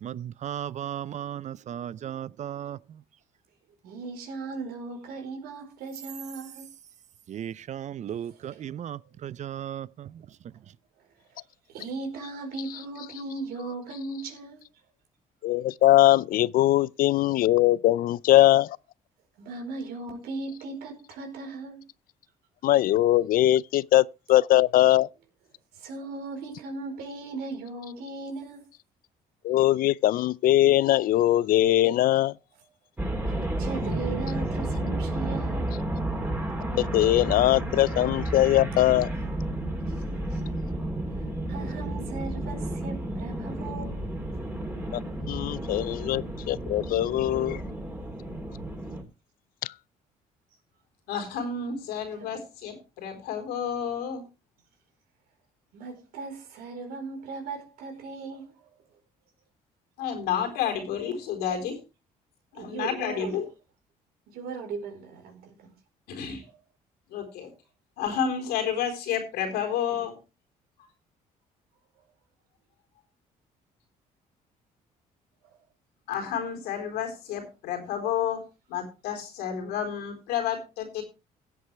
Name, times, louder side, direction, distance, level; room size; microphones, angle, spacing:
voice 1, 0.0-2.8 7.3-10.2, right 10 dB, 50° right, 0.5 m, -36 dB
voice 2, 3.8-6.7 8.2-8.6 11.7-14.6 19.4-21.8 25.7-28.7 33.3-35.7 40.1-40.5 41.1-44.4 52.2-52.3 55.7-58.5 62.5-63.4 64.3-65.7, right 3 dB, 80° right, 4.4 m, -38 dB
voice 3, 15.4-18.7 22.6-25.1 29.4-32.3 36.7-39.1 45.2-47.6, left 14 dB, 65° left, 0.5 m, -21 dB
sound 1, 33.0-49.0, right 1 dB, 15° right, 3.7 m, -31 dB
voice 4, 51.1-54.2 60.0-61.8 62.5-63.4 66.1-66.4 67.1-67.5 68.0-70.1 76.1-78.4 78.7-81.0, left 8 dB, 90° left, 4.0 m, -30 dB
16.5 x 8.1 x 3.3 m
cardioid pair, 85°, 16 cm